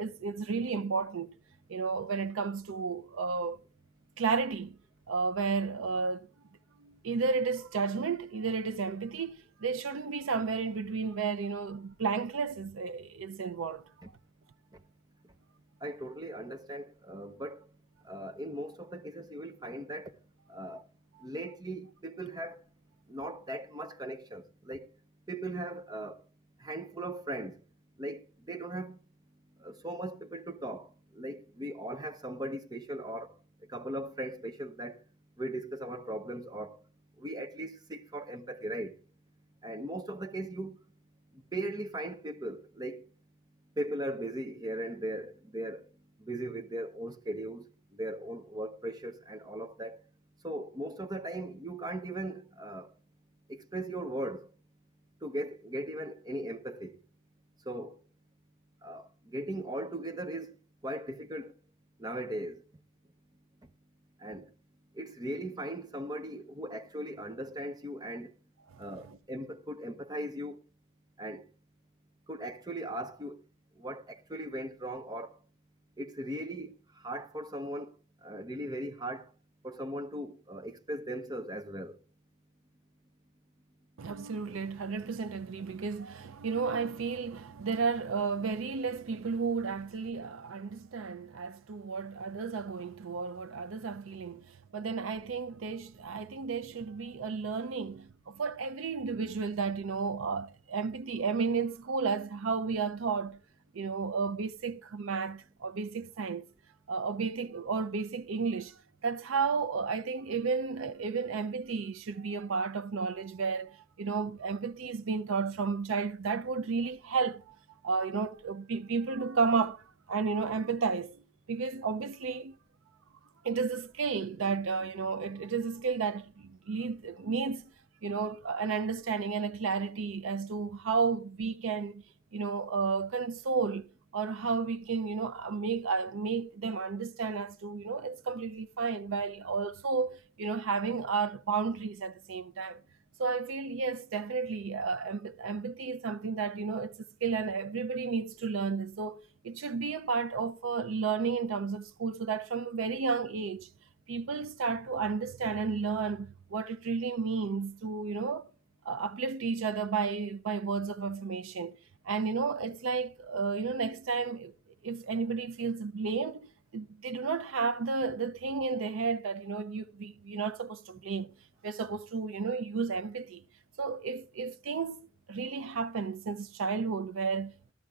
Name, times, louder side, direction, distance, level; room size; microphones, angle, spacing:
voice 1, 0.0-1.3 1.7-3.6 4.2-4.8 5.1-6.3 6.8-13.8 17.2-17.3 68.7-69.2 84.0-94.4 94.7-103.4 103.7-106.4 106.9-108.7 109.0-117.5 117.8-119.8 120.1-121.2 121.5-122.6 123.4-127.7 128.0-132.0 132.3-142.8 143.2-153.7 154.1-158.4 158.9-161.7 162.0-164.5 164.8-166.5 166.7-171.3 171.6-173.4 173.8-175.0 175.3-177.7, right 5 dB, 85° right, 0.5 m, -32 dB
voice 2, 15.8-17.7 18.0-20.2 20.5-20.9 21.2-22.7 23.1-24.9 25.3-26.3 26.6-27.6 28.0-29.0 29.5-35.0 35.4-36.8 37.2-39.0 39.6-40.8 41.3-43.0 43.8-50.0 50.4-53.0 53.5-54.5 55.2-57.0 57.6-58.0 58.8-60.6 60.8-61.6 62.0-62.6 63.6-63.7 64.2-64.5 64.9-68.3 68.8-70.6 71.2-71.5 72.3-73.4 73.7-75.4 76.0-77.9 78.2-79.3 79.6-82.0, right 1 dB, 20° right, 0.7 m, -39 dB
18.5 x 12.5 x 2.4 m
head